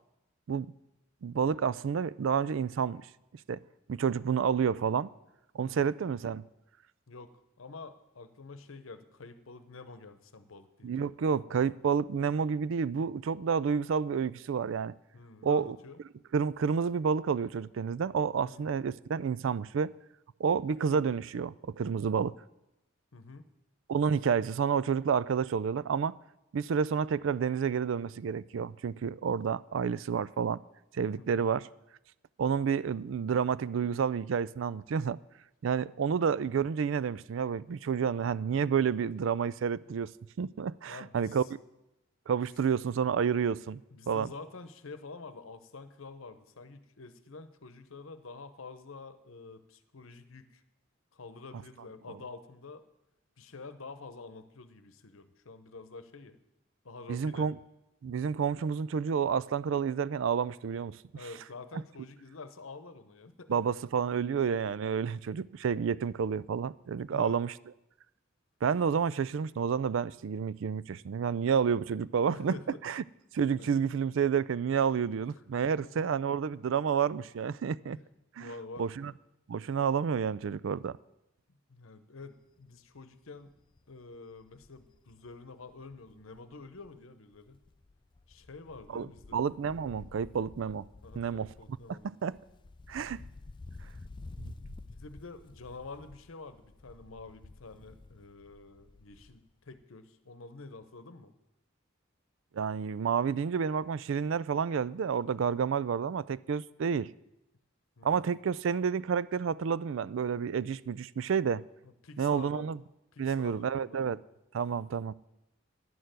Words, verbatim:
Bu balık aslında daha önce insanmış. İşte bir çocuk bunu alıyor falan. Onu seyrettin mi sen? Yok ama aklıma şey geldi. Kayıp balık Nemo geldi sen balık deyince. Yok yok, Kayıp Balık Nemo gibi değil. Bu çok daha duygusal bir öyküsü var yani. Hmm, ne O anlatıyor? kır- kırmızı bir balık alıyor çocuk denizden. O aslında eskiden insanmış ve o bir kıza dönüşüyor, o kırmızı balık. Hı hı. Onun hikayesi. Sonra o çocukla arkadaş oluyorlar ama bir süre sonra tekrar denize geri dönmesi gerekiyor. Çünkü orada ailesi var falan, sevdikleri var. Onun bir e, dramatik, duygusal bir hikayesini anlatıyor da. Yani onu da görünce yine demiştim ya, böyle bir çocuğa ne- hani niye böyle bir dramayı seyrettiriyorsun? Abi Hani kav- biz kavuşturuyorsun sonra ayırıyorsun bizde falan. zaten şey falan vardı. Aslan Kral vardı. Sanki eskiden çocuklara daha fazla e, psikolojik yük kaldırabilirler Aslan adı falan. altında bir şeyler daha fazla anlatılıyordu gibi hissediyorum. Şu an biraz daha şey ya, daha Bizim rafine. kom bizim komşumuzun çocuğu o Aslan Kralı izlerken ağlamıştı, biliyor musun? Evet zaten çocuk izlerse ağlar onu yani. Babası falan ölüyor ya, yani öyle çocuk şey yetim kalıyor falan. Çocuk Evet. ağlamıştı. Ben de o zaman şaşırmıştım. O zaman da ben işte yirmi iki yirmi üç yaşındayım. Yani niye alıyor bu çocuk baba? Çocuk çizgi film seyrederken niye alıyor diyordum. Meğerse hani orada bir drama varmış yani. Var var. Boşuna boşuna ağlamıyor yani çocuk orada. Yani evet biz çocukken e, mesela buzlarına falan ölmüyordu. Nemo'da ölüyor muydu ya birileri? Şey vardı ya Bal- bizde. Balık Nemo mu? Kayıp balık Memo. Ha, Nemo. kayıp balık Nemo. Bizde bir de canavarlı bir şey vardı. Bir tane mavi, bir tane e, yeşil, tek göz. Onun adı neydi hatırladın mı? Yani mavi deyince benim aklıma Şirinler falan geldi de orada Gargamel vardı ama tek göz değil. Ama Hmm. tek göz, senin dediğin karakteri hatırladım ben. Böyle bir eciş bücüş bir şey de ne olduğunu Pixar'da. onu bilemiyorum. Pixar'da. Evet evet. Tamam tamam.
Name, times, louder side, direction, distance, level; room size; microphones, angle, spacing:
voice 1, 1.2-3.0 3.5-3.6 3.9-5.1 5.5-6.4 10.8-14.9 15.4-15.8 16.3-19.9 20.4-22.4 23.9-26.2 26.5-30.6 30.9-31.7 32.4-35.2 35.6-40.1 40.4-41.4 42.3-43.8 44.1-44.3 57.1-57.5 58.0-61.0 63.5-67.5 68.6-72.6 72.8-73.0 73.3-78.0 78.4-78.5 78.8-79.1 79.5-81.0 88.9-89.1 89.3-90.9 91.2-91.5 91.9-92.4 92.9-93.2 94.4-94.5 102.5-107.1 108.0-111.6 112.2-112.8 113.2-114.2 114.5-115.1, right 6 dB, 70° right, 0.4 m, -30 dB
voice 2, 5.6-5.9 7.1-11.1 15.1-16.0 18.4-18.7 23.1-23.5 31.1-31.4 36.0-36.1 39.8-39.9 40.9-41.5 43.9-50.6 51.1-52.8 53.4-56.4 56.8-57.5 61.1-63.6 67.1-67.4 72.3-72.8 73.6-73.9 75.2-75.4 75.8-76.2 77.9-78.1 78.4-78.9 81.7-83.5 83.9-87.6 88.3-89.5 91.0-92.1 94.6-101.3 108.0-108.2 111.8-112.7 113.1-114.2, left 3 dB, 85° left, 0.9 m, -48 dB
Wind, 82.5-82.7 83.1-83.2 83.5-87.0 87.3-99.5 99.8-99.9, left 2 dB, 25° left, 0.3 m, -51 dB
11.0 x 6.7 x 9.2 m
head